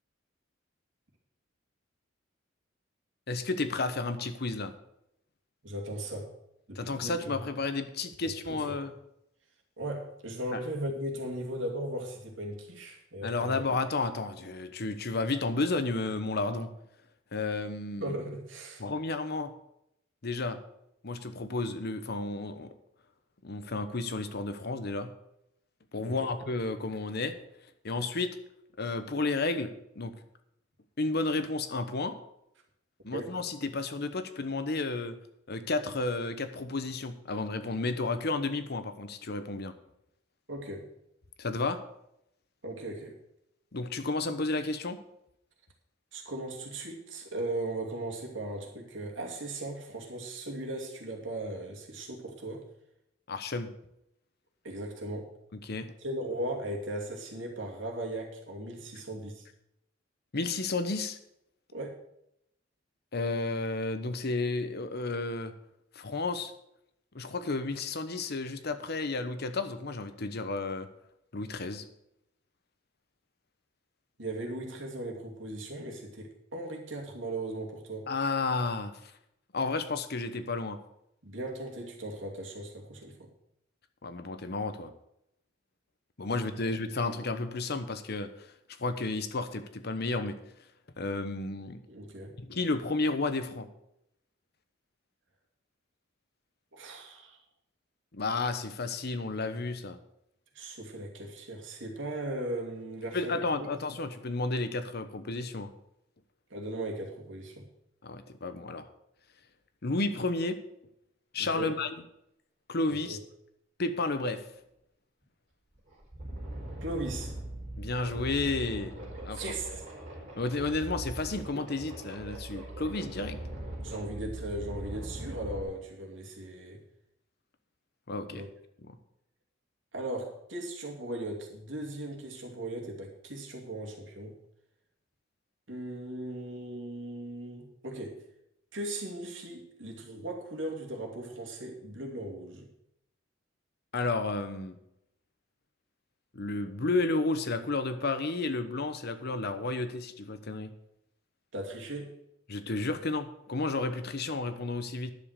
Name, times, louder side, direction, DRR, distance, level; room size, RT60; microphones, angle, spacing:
voice 1, 3.3-4.7 6.7-8.9 10.5-10.6 13.2-16.7 17.3-18.1 18.8-19.5 20.2-20.6 21.0-22.7 23.4-25.1 25.9-27.4 27.8-28.4 28.8-30.1 31.0-32.1 33.0-35.2 35.5-39.7 41.4-41.8 43.7-45.0 53.3-53.7 55.6-55.9 60.3-61.2 63.1-65.5 65.9-66.5 67.1-70.9 71.3-71.8 78.1-79.1 79.5-80.8 84.0-84.9 86.2-88.5 88.8-90.4 91.0-91.8 92.4-93.7 98.1-100.0 103.1-105.7 108.0-108.9 109.8-110.6 111.3-111.9 112.7-113.2 113.8-114.4 117.8-118.9 119.2-119.5 120.4-123.4 128.1-128.4 128.8-128.9 143.9-144.8 146.3-150.7 152.5-155.1, left 3 dB, 55° left, 10 dB, 1.0 m, -32 dB
voice 2, 5.6-6.3 6.7-7.4 8.2-8.8 9.8-13.6 18.0-18.8 26.0-26.3 33.1-33.3 40.5-40.9 42.6-43.1 46.1-52.6 54.6-55.3 56.0-59.5 61.7-62.0 74.2-78.1 81.2-83.3 86.6-86.7 91.9-92.4 96.7-97.4 100.5-103.7 106.5-107.7 111.4-111.7 112.9-113.2 116.8-117.3 119.3-119.8 123.8-126.8 128.3-128.5 129.9-134.4 135.7-138.2 138.7-142.7 151.5-152.2, right 1 dB, 75° right, 1 dB, 2.5 m, -38 dB
sound 1, 115.2-115.3 115.8-125.6, right 1 dB, 40° right, 4.9 m, -40 dB
10.5 x 7.3 x 6.6 m, 0.80 s
head